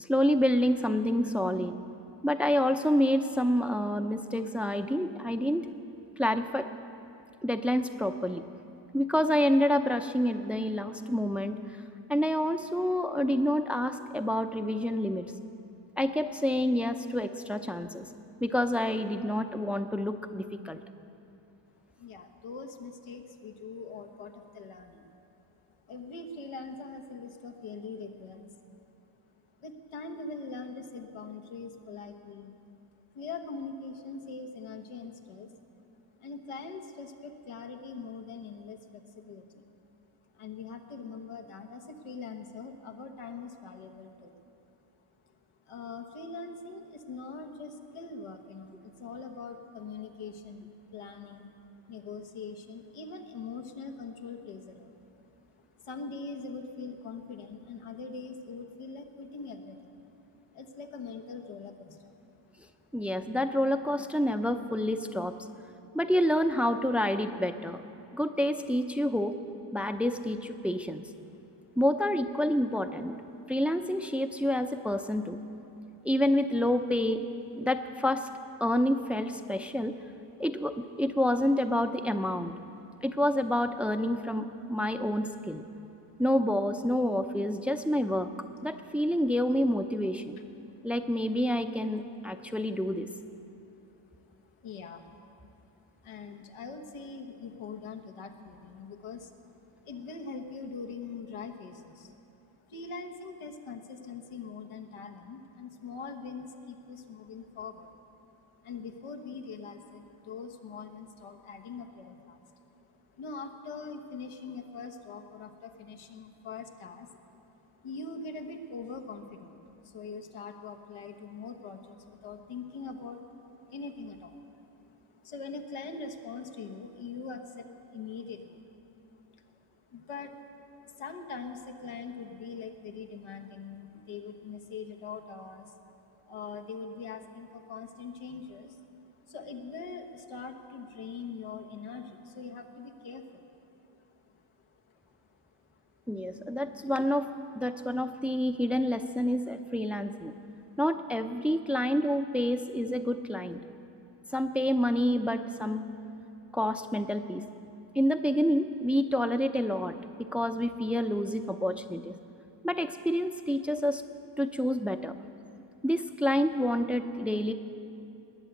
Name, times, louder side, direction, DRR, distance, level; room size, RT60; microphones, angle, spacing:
voice 1, 0.1-1.8 2.2-5.7 6.2-6.7 7.4-8.4 8.9-11.6 12.1-15.3 16.0-18.1 18.4-20.8 62.9-65.4 65.9-67.8 68.1-69.4 69.7-71.0 71.8-73.1 73.5-75.4 76.0-77.2 77.6-78.3 78.6-79.9 80.4-82.5 83.0-85.6 86.2-88.3 88.6-90.4 90.8-93.1 146.1-147.2 147.6-150.3 150.8-153.6 154.3-155.8 156.5-157.4 158.0-162.1 162.6-164.0 164.4-165.1 165.8-167.5, equal, 5° right, 8 dB, 0.6 m, -28 dB
voice 2, 22.0-25.1 25.7-28.5 29.6-32.5 33.1-35.5 36.2-39.6 40.3-44.4 45.2-45.3 45.7-51.5 51.9-55.3 55.8-60.0 60.5-62.1 62.4-62.5 93.8-94.3 94.6-95.2 95.9-102.2 102.7-117.3 117.6-136.0 136.2-145.4 145.7-145.8, left 4 dB, 85° left, 4 dB, 1.4 m, -43 dB
20.5 x 6.9 x 9.2 m, 2.8 s
cardioid pair, 90°, 48 cm